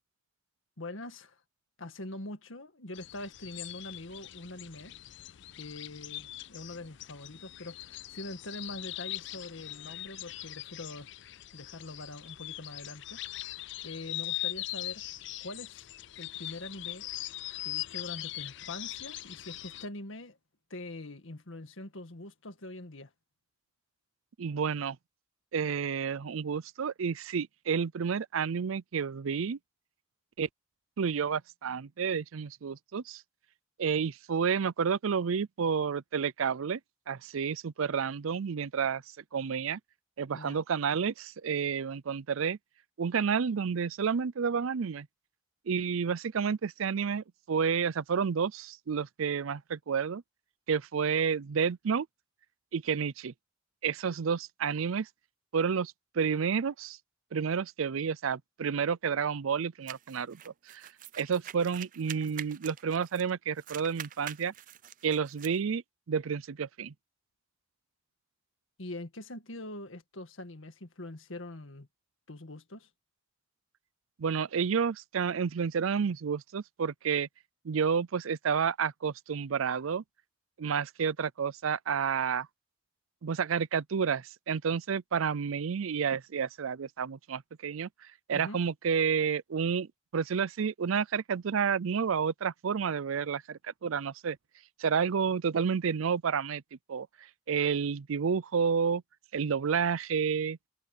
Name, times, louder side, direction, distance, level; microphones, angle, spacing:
voice 1, 0.8-1.4 1.8-4.9 5.3-11.1 11.5-15.0 15.4-15.9 16.2-17.1 17.6-20.4 20.7-23.1 40.3-40.6 68.8-71.9 72.3-72.9 88.3-88.6, left 2 dB, 80° left, 1.8 m, -43 dB
sound 1, 2.9-19.9, left 16 dB, 60° left, 0.4 m, -41 dB
voice 2, 24.4-25.0 25.5-29.6 30.4-30.5 31.0-33.2 33.8-36.8 37.1-39.0 39.3-39.8 40.2-42.6 43.0-45.1 45.7-50.2 50.7-52.1 52.7-53.3 53.8-55.1 55.5-57.0 57.3-60.4 60.7-60.9 61.2-64.5 65.0-65.8 66.1-66.9 74.2-77.3 77.6-80.0 80.6-82.5 83.2-87.9 88.3-94.4 94.8-96.6 96.9-97.1 97.5-99.0 99.3-100.6, right 6 dB, 90° right, 0.5 m, -30 dB
sound 2, 59.9-63.3 63.6-65.6, right 10 dB, 40° right, 0.5 m, -45 dB
head